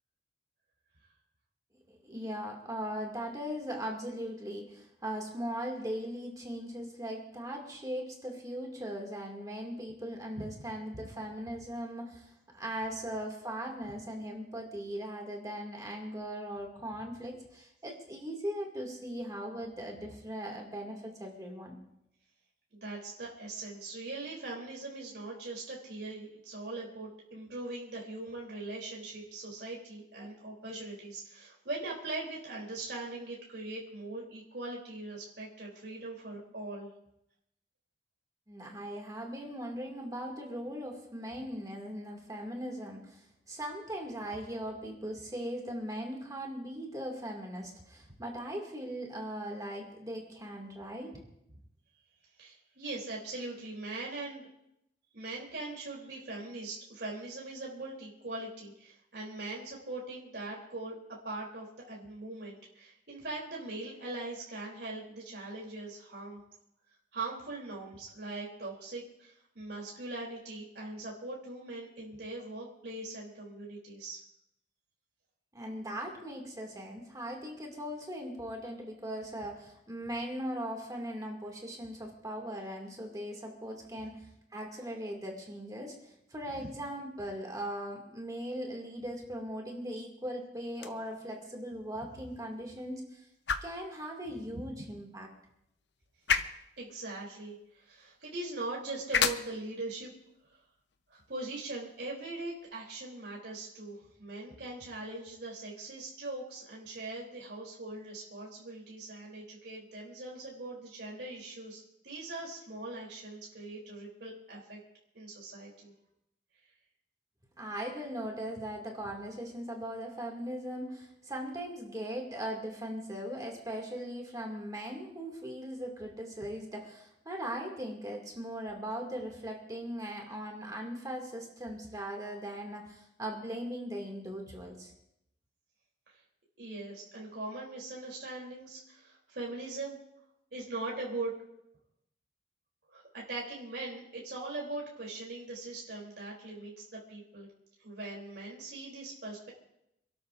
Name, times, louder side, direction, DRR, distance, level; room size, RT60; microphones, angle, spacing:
voice 1, 1.9-21.8 38.5-51.1 75.5-93.3 93.6-95.3 117.6-134.9, equal, 20° right, 0 dB, 2.4 m, -39 dB
voice 2, 22.7-36.9 52.4-54.5 55.1-61.0 61.2-66.4 67.1-74.2 96.8-100.1 101.1-114.8 115.1-115.9 136.1-136.2 136.6-140.0 140.5-141.3 142.9-147.5 147.8-149.5, right 2 dB, 75° right, -3 dB, 3.3 m, -41 dB
sound 1, 90.7-102.7, left 7 dB, 90° left, 0.8 m, -38 dB
28.0 x 12.0 x 2.6 m, 0.81 s
head